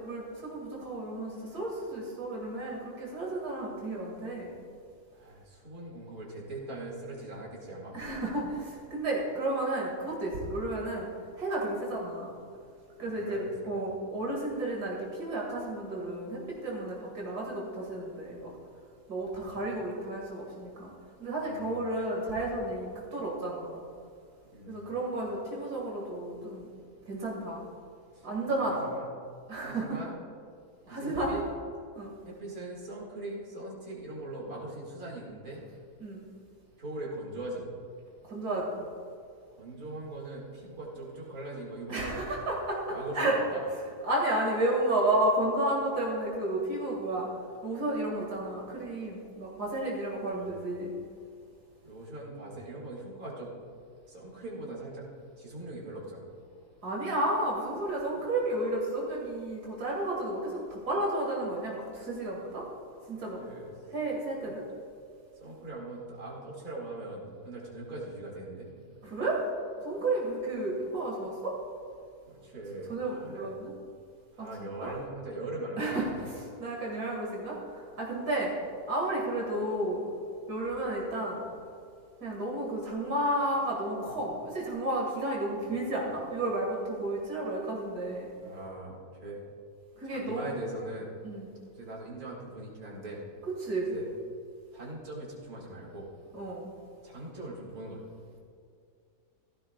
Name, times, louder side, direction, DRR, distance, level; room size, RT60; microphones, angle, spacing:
voice 1, 0.0-4.5 7.9-11.1 11.4-12.3 13.0-18.5 19.1-20.9 21.2-23.8 24.7-26.7 27.1-27.7 28.2-28.9 29.5-30.0 30.9-31.3 31.9-32.1 36.0-36.2 38.2-38.9 41.9-42.8 43.1-43.3 44.0-47.3 47.6-50.9 56.8-62.7 63.0-63.4 63.9-64.6 69.0-69.4 69.8-71.6 72.9-73.7 74.4-74.9 75.8-78.5 78.9-80.0 80.5-81.5 82.2-88.3 90.0-90.5 91.2-91.5 93.6-93.9 96.3-96.7, right 1 dB, 85° right, -3 dB, 2.8 m, -32 dB
voice 2, 5.1-8.0 13.0-13.9 21.4-21.8 24.5-24.9 28.1-29.1 29.6-30.2 30.9-31.4 32.2-35.7 36.8-37.7 39.5-42.2 42.9-43.6 50.3-50.7 51.8-53.5 54.1-55.1 55.4-56.2 63.3-63.7 64.4-64.5 65.4-68.7 72.3-73.5 74.3-76.3 78.2-78.4 85.5-85.7 88.4-89.4 90.0-91.1 91.7-93.2 93.8-94.1 94.7-96.1 97.0-98.0, right 2 dB, 65° right, -4 dB, 2.9 m, -41 dB
17.0 x 13.5 x 2.4 m, 2.3 s
omnidirectional pair, 1.6 m